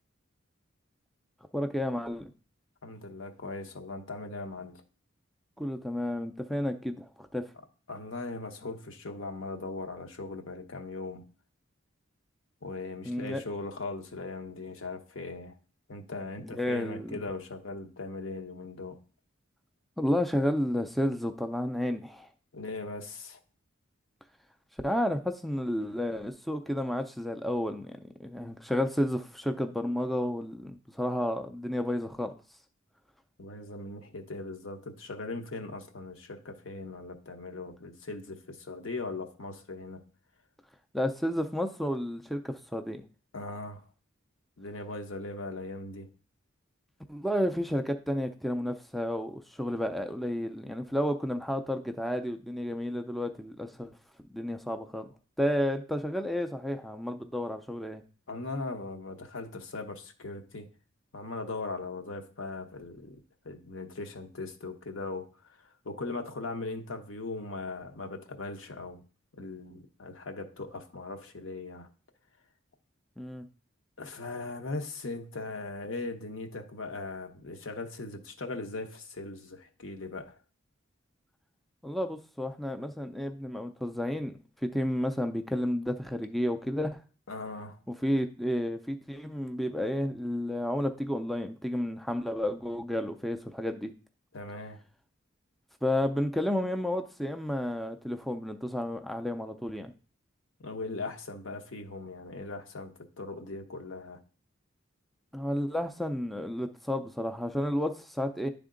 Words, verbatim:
اخبارك ايه يا معلم؟ الحمد لله كويس والله. انت عامل ايه يا معلم؟ كله تمام. انت فينك كده مختفي؟ والله مسحول في الشغل، عمال ادور على شغل بقالي كام يوم ومش لاقي لا. شغل خالص الايام دي، مش عارف في ايه. انت انت ايه فينك ال- كده وشغال بتعمل ايه اليومين دول؟ والله شغال سيلز وطلعان عيني. ليه بس؟ مش عارف، حاسس ان ال- السوق كده ما عادش زي الاول. يعني شغال سيلز في شركة برمجة، وبصراحة الدنيا بايظة خالص. بايظة من ناحية ايه بالظبط؟ انتوا شغالين فين اصلا؟ الشركة فين؟ ولا بتعملوا السيلز في السعودية ولا في مصر هنا؟ لا، السيلز في مصر والشركة في السعودية. اه. الدنيا بايظة ليه بقى الايام دي؟ والله في شركات تانية كتيرة منافسة، والشغل بقى قليل. يعني في الأول كنا بنحقق تارجت عادي والدنيا جميلة، دلوقتي للأسف الدنيا صعبة خالص. انت انت شغال ايه صحيح؟ عمال بتدور على شغل ايه؟ انا دخلت في سايبر سيكيورتي، وعمال ادور على وظائف بقى في البنتريشن تيست وكده و... وكل ما ادخل اعمل انترفيو ما ما بتقبلش، او ال- الحاجه بتقف، ما اعرفش ليه يعني. مم. فبس انت ايه دنيتك بقى؟ شغال سيلز، بتشتغل ازاي في السيلز؟ احكي لي بقى. والله بص، هو احنا مثلا ايه بنبقى متوزعين في تيم مثلا بيكلم داتا خارجية وكده، اه. وفي إيه في تيم بيبقى ايه العملاء بتيجي اونلاين، بتيجي من حملة بقى جوجل وفيس والحاجات دي. تمام. فبنكلمهم يا اما واتس يا اما تليفون، بنتصل عليهم على طول يعني. وايه الاحسن بقى فيهم؟ يعني ايه الاحسن في الطرق دي كلها؟ هو الأحسن الاتصال بصراحة، عشان الواتس ساعات إيه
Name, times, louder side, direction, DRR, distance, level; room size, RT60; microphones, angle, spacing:
voice 1, 1.5-2.3 5.6-7.5 13.0-13.4 16.4-17.2 20.0-22.3 24.8-27.9 28.2-32.3 40.9-43.0 47.1-53.9 54.3-55.1 55.4-58.0 73.2-73.5 81.8-87.0 87.9-93.9 95.8-99.9 105.3-108.5, equal, ahead, 6 dB, 0.3 m, -31 dB
voice 2, 2.8-4.8 7.9-11.2 12.6-15.5 15.9-19.0 22.5-23.4 33.4-40.0 43.3-43.8 44.6-46.1 58.3-60.7 61.1-65.3 65.6-69.0 69.3-71.9 74.0-80.3 87.3-87.8 94.3-94.8 100.6-104.2, left 3 dB, 70° left, 5 dB, 0.9 m, -39 dB
10.0 x 3.5 x 3.7 m, 0.38 s
head